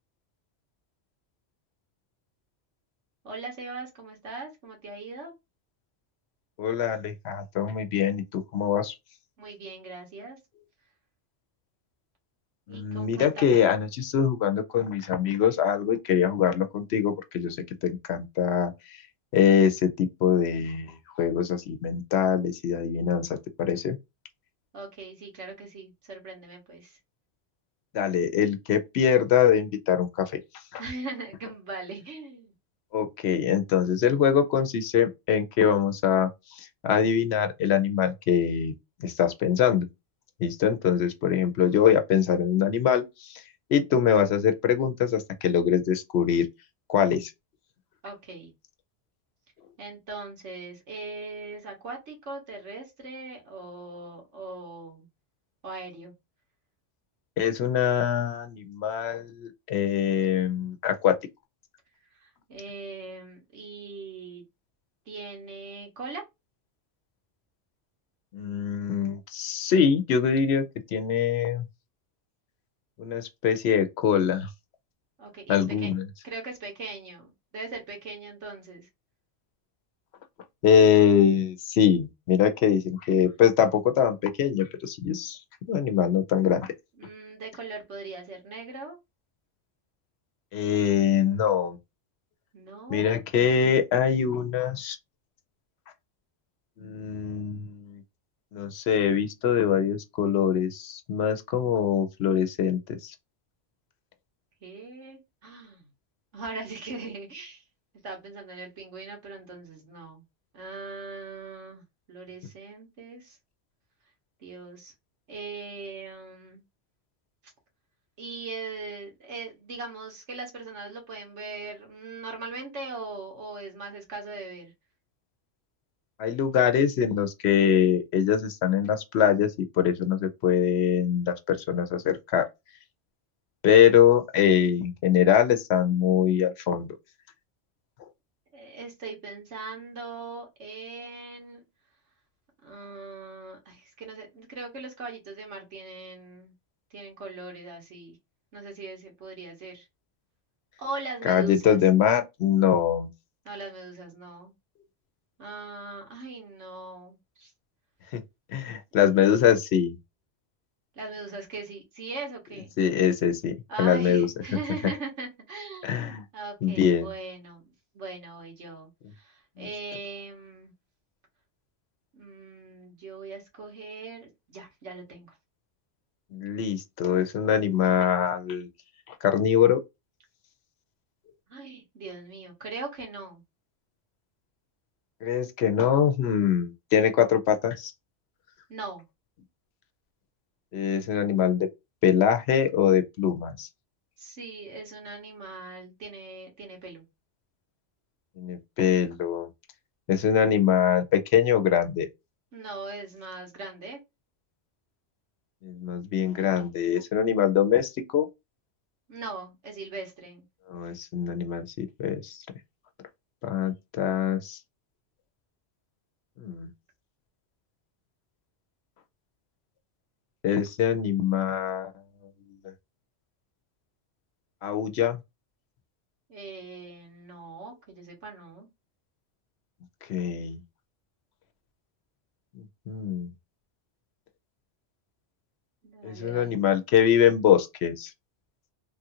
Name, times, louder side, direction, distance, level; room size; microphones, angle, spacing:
voice 1, 3.2-5.3 9.4-10.4 12.7-13.7 24.7-27.0 30.8-32.5 48.0-48.5 49.8-55.1 55.6-56.1 62.2-64.4 65.1-66.2 75.2-75.9 76.2-78.9 87.0-89.0 92.5-93.2 104.6-105.9 106.3-107.6 108.0-110.2 110.5-113.4 114.4-114.9 115.3-116.6 118.2-124.7 138.5-141.6 142.6-146.5 146.9-148.2 148.5-149.9 150.8-151.8 153.4-154.5 155.4-157.5 160.9-162.7 163.7-170.7 172.1-175.4 181.5-183.4 188.7-189.0 194.2-197.1 202.5-204.0 209.1-210.4 226.3-228.7 235.8-236.6, right 3 dB, 90° right, 1.6 m, -40 dB
voice 2, 6.6-8.9 12.7-19.0 19.3-24.0 27.9-30.3 30.7-30.8 32.9-36.3 36.6-38.7 39.0-39.9 40.4-43.4 43.7-46.5 46.9-47.3 57.4-61.2 68.3-70.6 70.9-71.7 73.0-74.5 75.5-76.0 80.6-85.4 85.7-86.7 90.5-91.8 92.9-95.0 96.8-98.0 98.5-103.1 126.2-129.5 129.8-132.5 133.6-136.9 151.2-153.1 158.1-158.2 158.5-160.0 162.8-163.5 163.8-164.3 165.8-166.2 166.6-167.1 169.6-169.7 176.3-178.7 179.2-179.8 185.2-187.9 190.7-191.7 192.0-193.7 198.4-199.5 200.1-202.1 205.6-208.3 210.7-212.4 213.4-214.6 216.4-216.7 220.4-221.9 224.6-225.2 230.1-230.6 232.6-233.3 236.0-238.1, left 8 dB, 70° left, 0.8 m, -23 dB
3.3 x 2.4 x 2.7 m
omnidirectional pair, 1.2 m